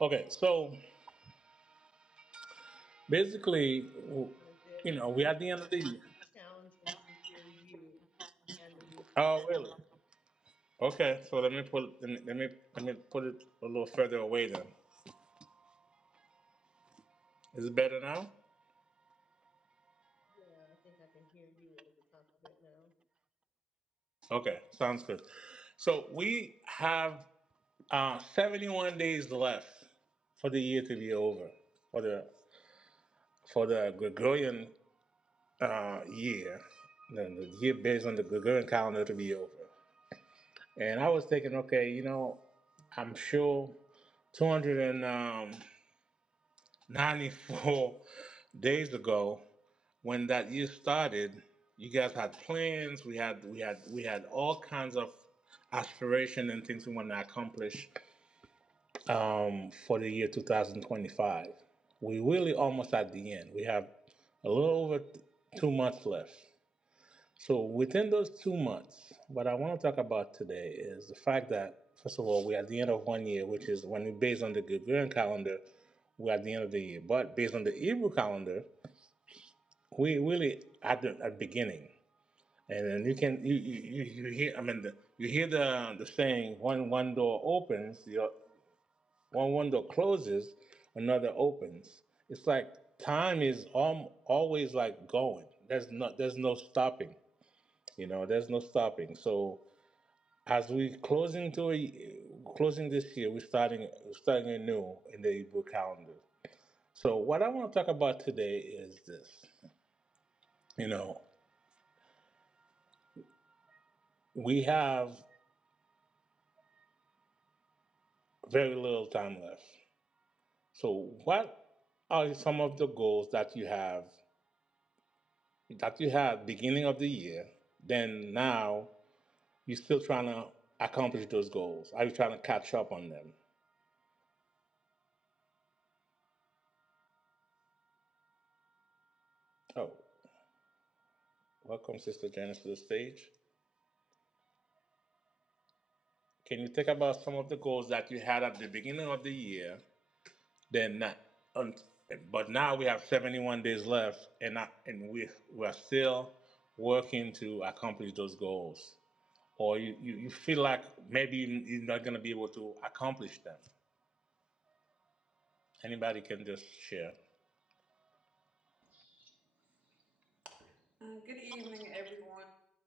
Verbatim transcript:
Okay, so basically, you know, we're at the end of the year. Oh, really? Okay, so let me put let me let me, let me put it a little further away then. Is it better now? Yeah, I think I can hear you at the top of it now. Okay, sounds good. So we have uh, seventy-one days left for the year to be over, for the for the Gregorian uh, year, the, the year based on the Gregorian calendar to be over. And I was thinking, okay, you know, I'm sure two hundred ninety-four days ago, when that year started, you guys had plans. We had we had we had all kinds of aspiration and things we want to accomplish um, for the year two thousand twenty-five. We're really almost at the end. We have a little over two months left. So within those two months, what I want to talk about today is the fact that, first of all, we're at the end of one year, which is when we based on the Gregorian calendar, we're at the end of the year. But based on the Hebrew calendar, we really at the at beginning. And then you can you, you, you hear I mean the, you hear the the saying, when one door opens, the when one door closes, another opens. It's like time is al- always like going. There's no there's no stopping. You know, there's no stopping. So as we closing to a, closing this year, we're starting we're starting anew in the Hebrew calendar. So what I want to talk about today is this. You know, we have very little time left. So what are some of the goals that you have that you had beginning of the year? Then now you're still trying to accomplish those goals. Are you trying to catch up on them? Oh, welcome, Sister Janice, to the stage. Can you think about some of the goals that you had at the beginning of the year? Then, not, but now we have seventy-one days left, and not, and we we are still working to accomplish those goals. Or you, you, you feel like maybe you're not going to be able to accomplish them. Anybody can just share. Uh, good evening, everyone.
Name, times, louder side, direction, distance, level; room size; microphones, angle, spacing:
voice 1, 0.0-0.9 1.3-1.4 2.3-4.3 4.8-6.0 6.9-7.2 8.5-8.6 9.2-9.8 10.8-13.4 13.6-14.7 15.1-15.2 17.5-18.3 24.3-27.2 27.9-29.9 30.4-31.5 31.9-32.2 33.5-34.7 35.6-39.7 40.1-40.2 40.6-42.4 42.9-43.8 44.3-45.8 46.9-49.4 50.0-51.4 51.8-55.1 55.7-58.1 58.9-61.5 62.0-63.9 64.4-65.1 65.5-66.4 67.4-71.7 72.0-75.6 76.2-78.6 79.3-79.5 79.9-81.9 82.7-88.3 89.3-90.5 91.0-92.0 92.3-92.7 93.0-97.1 98.0-99.6 100.5-106.2 107.0-109.5 110.8-111.2 114.4-115.2 118.4-119.7 120.8-121.5 122.1-124.1 125.7-127.5 127.8-128.9 129.7-130.5 130.8-133.3 139.8-140.0 141.6-143.3 146.5-149.8 150.7-151.2 151.5-151.8 152.1-156.3 156.8-158.9 159.6-163.6 165.8-167.1, right 4 dB, 30° right, 0.3 m, -34 dB
voice 2, 4.4-4.8 5.1-6.0 6.3-8.1 8.6-9.1 20.3-22.9, left 5 dB, 45° left, 0.8 m, -58 dB
voice 3, 168.8-169.3 169.6-172.4, right 2 dB, 50° right, 1.5 m, -51 dB
11.0 x 4.4 x 3.4 m
supercardioid pair, 55°, 3 cm